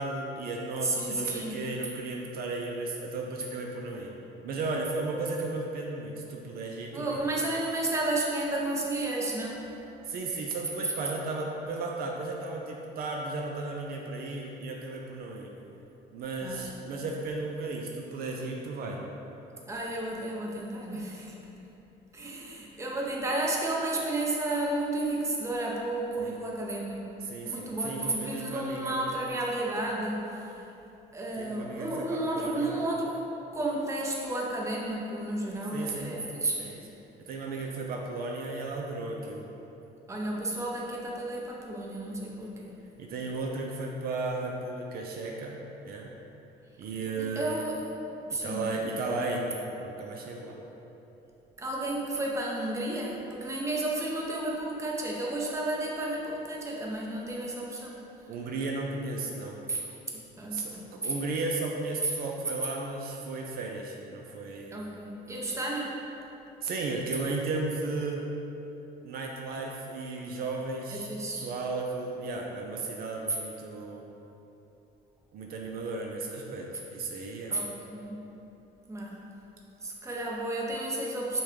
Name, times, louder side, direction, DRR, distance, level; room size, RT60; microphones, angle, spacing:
voice 1, 0.0-4.1 4.4-7.2 10.1-15.5 16.1-19.0 26.2-26.4 27.2-29.1 31.4-32.8 35.7-36.2 36.6-36.9 37.2-39.5 43.0-46.1 46.8-47.5 48.3-50.6 58.3-59.6 60.5-64.8 66.6-68.3 69.0-74.1 75.3-77.6, right 3 dB, 65° right, 0 dB, 0.5 m, -35 dB
voice 2, 0.8-1.7 6.9-9.7 16.4-16.8 19.7-21.6 22.1-27.1 27.4-30.7 31.1-33.2 33.5-36.7 40.1-42.8 47.2-47.8 48.3-48.7 51.6-58.3 59.7-59.8 60.1-61.1 62.0-62.1 64.7-66.0 70.9-71.5 77.5-78.3 78.9-79.2 79.8-81.4, right 2 dB, 15° right, -3 dB, 0.7 m, -32 dB
6.0 x 2.3 x 3.7 m, 3.0 s
cardioid pair, 110°, 17 cm